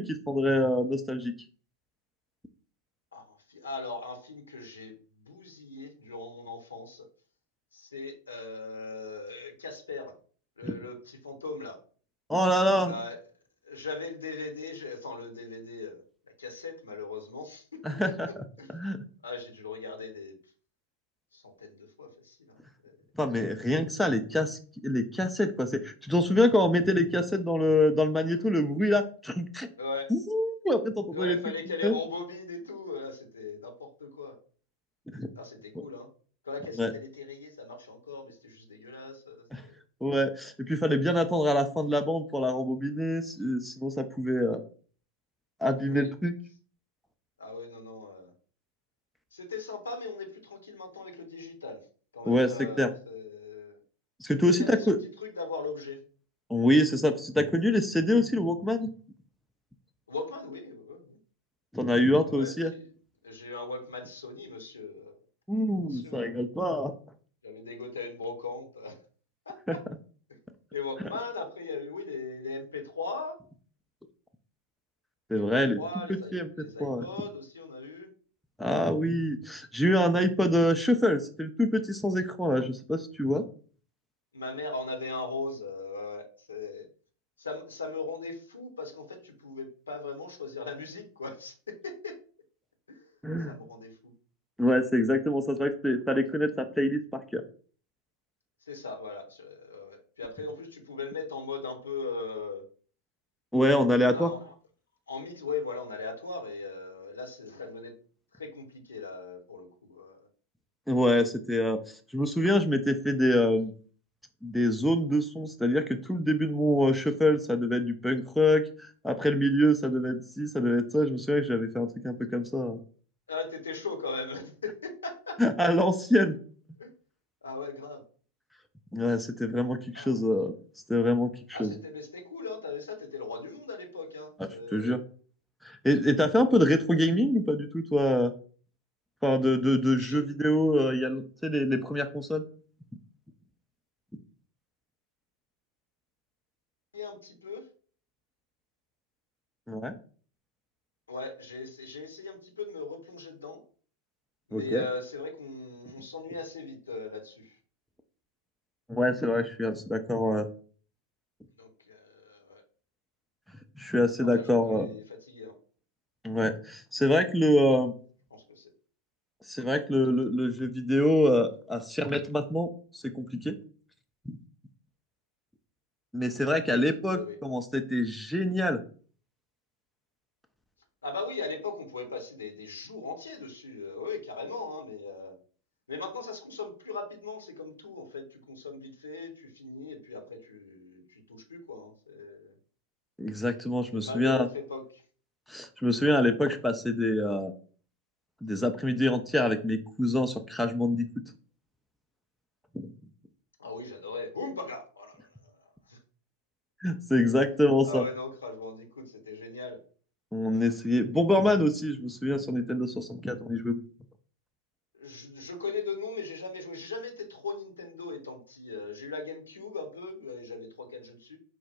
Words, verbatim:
qui te rendrait euh, nostalgique? Un fi alors un film que j'ai bousillé durant mon enfance, c'est, heu, Casper, le le petit fantôme là. Oh là là! Heu, J'avais le D V D, j'ai enfin le D V D, heu, la cassette malheureusement. Ah, j'ai dû le regarder des centaines de fois facile, hein, le D V D. Putain, mais rien que ça, les, cas... les cassettes, quoi. C'est... Tu t'en souviens quand on mettait les cassettes dans le, dans le magnéto, le bruit là? Ouais, Après, t'entendais ouais, les trucs. fallait qu'elle les rembobine et tout, là, c'était n'importe quoi. Ah, c'était cool, hein. Quand la cassette, Ouais. elle était rayée, ça marchait encore, mais c'était juste dégueulasse. euh, c'était- Ouais. Et puis, il fallait bien attendre à la fin de la bande pour la rembobiner, si- sinon ça pouvait euh, abîmer le Oui. truc. Ah ouais, non, non. euh, C'était sympa, mais on est plus tranquille maintenant avec le digital. Quand même, Ouais, c'est ça, clair. c'est- Parce que toi Mais aussi, il y t'as avait ce connu. petit truc d'avoir l'objet. Oui, c'est ça. Parce que t'as connu les C D aussi, le Walkman? Walkman, oui, oui, oui. T'en as eu un, toi Ouais, aussi? Hein. puis j'ai eu un Walkman Sony, monsieur. euh, Ouh, ça Attention, hein. rigole pas. J'avais dégoté à une brocante. Les Walkman, après, il y a eu, oui, les, les M P trois. C'est Les vrai, les tout M P trois, les, petits i- les M P trois. Ouais. iPods aussi, on a eu. Ah oui, j'ai eu un iPod euh, Shuffle, c'était le tout petit sans écran là, je sais pas si tu vois. Ma mère en avait un rose. euh, ouais, ouais, c'est... Ça, me- ça me rendait fou parce qu'en fait, tu pouvais pas vraiment choisir la musique, quoi. Ça me rendait fou. Ouais, c'est exactement ça, c'est vrai que c'était- fallait connaître sa playlist par cœur. C'est ça, voilà. Je- ouais, ouais. Puis après, en plus, tu pouvais le mettre en mode un peu euh, Ouais, en aléatoire. en, en mix, ouais, voilà, en aléatoire. Et euh, là, c'est- ça devenait très compliqué là pour le coup. euh. Ouais, c'était. euh, Je me souviens, je m'étais fait des, euh, des zones de son, c'est-à-dire que tout le début de mon euh, shuffle, ça devait être du punk rock, après le milieu, ça devait être ci, ça devait être ça. Je me souviens que j'avais fait un truc un peu comme ça. Ah, t'étais chaud quand même. À l'ancienne. Ah ouais, grave. Ouais, c'était vraiment quelque Ah, chose. euh, C'était vraiment quelque ah, chose. c'était, mais c'était cool, hein. T'avais ça, t'étais le roi du monde à l'époque, hein. Ah, je te jure. C'est- Et et t'as fait un peu de rétro gaming ou pas du tout, toi? Enfin, de, de, de jeux vidéo, euh, il y a, tu sais, les, les premières consoles. Un petit peu. Ouais. Ouais, j'ai essa- j'ai essayé un petit peu de me replonger dedans, Ok. mais euh, c'est vrai qu'on on s'ennuie assez vite euh, là-dessus. Ouais, c'est vrai, je suis assez d'accord. euh, Donc, euh, ouais. Je suis assez Parfois, le corps d'accord. est fatigué, hein. euh, Ouais. C'est vrai que le, euh, Je pense que c'est. c'est vrai que le, le, le jeu vidéo, euh, à s'y remettre maintenant, c'est compliqué. Mais c'est vrai qu'à Oui, l'époque, oui. comment c'était génial. Ah bah oui, à l'époque, on pouvait passer des, des jours entiers dessus. euh, oui, carrément, hein, mais, euh, mais maintenant, ça se consomme plus rapidement. C'est comme tout, en fait. Tu consommes vite fait, tu finis, et puis après, tu, tu y touches plus, quoi. hein. C'est Exactement, je me c'est mal de souviens. notre époque. Je me souviens à l'époque, je passais des, euh, des après-midi entières avec mes cousins sur Crash Bandicoot. Ah oui, j'adorais. Oumpaga! Oh là là là. C'est exactement Ah ça. ouais, non, Crash Bandicoot, c'était génial. On essayait. Bomberman aussi, je me souviens sur Nintendo soixante-quatre, on y jouait. Je, je connais de nom, mais j'ai jamais joué. J'ai jamais été trop Nintendo étant petit. Euh, j'ai eu la GameCube un peu, euh, j'avais trois quatre jeux dessus.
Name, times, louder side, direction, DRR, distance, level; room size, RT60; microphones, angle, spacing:
voice 1, 0.0-1.3 10.6-10.7 12.3-12.9 17.8-18.3 18.7-19.0 23.2-29.7 30.1-31.4 31.8-31.9 35.1-35.3 36.8-36.9 39.5-39.6 40.0-44.6 45.6-46.3 52.3-52.5 52.8-52.9 54.2-55.0 56.5-58.9 61.7-62.7 65.5-66.9 69.7-69.8 75.3-75.8 76.3-76.5 76.8-77.0 78.6-83.4 93.2-93.6 94.6-97.4 103.5-104.3 110.9-111.8 112.1-113.7 114.4-122.8 125.4-126.4 128.9-130.5 130.9-131.7 134.7-135.0 135.6-138.3 139.2-142.4 149.7-149.9 154.5-154.8 158.9-160.5 163.8-164.9 166.2-167.9 169.5-172.7 172.9-173.6 174.3-174.4 176.1-178.8 193.2-194.5 195.5-197.5 198.4-201.1 202.7-202.9 206.8-208.0 210.3-213.8, left 1 dB, ahead, 5 dB, 0.4 m, -26 dB
voice 2, 3.1-7.0 7.7-10.1 10.6-11.8 12.8-13.2 13.6-16.0 16.4-17.6 18.6-18.7 19.2-20.3 21.3-22.9 29.8-30.1 31.1-34.4 35.4-36.1 36.4-39.4 45.8-46.1 47.4-48.3 49.3-51.8 52.1-53.8 54.4-54.9 55.2-56.0 60.1-61.2 62.2-62.8 63.2-65.2 65.8-66.3 67.4-69.0 69.5-69.8 70.7-73.4 75.4-78.1 84.3-86.9 87.4-91.5 91.8-92.1 92.9-93.1 93.5-94.1 98.7-102.6 104.1-104.4 105.1-107.9 108.3-110.2 123.3-125.4 126.8-126.9 127.4-128.0 129.9-130.2 131.5-135.0 139.9-140.2 146.9-147.7 151.1-153.6 154.5-157.6 161.6-162.6 164.2-165.5 168.3-168.7 176.6-177.4 181.0-185.4 185.9-192.5 193.9-195.0 203.6-205.6 205.9-206.0 207.8-209.8 214.9-221.4, left 4 dB, 75° left, 5 dB, 0.8 m, -39 dB
4.7 x 2.1 x 4.2 m, 0.41 s
figure-of-eight pair, 90°, 0 cm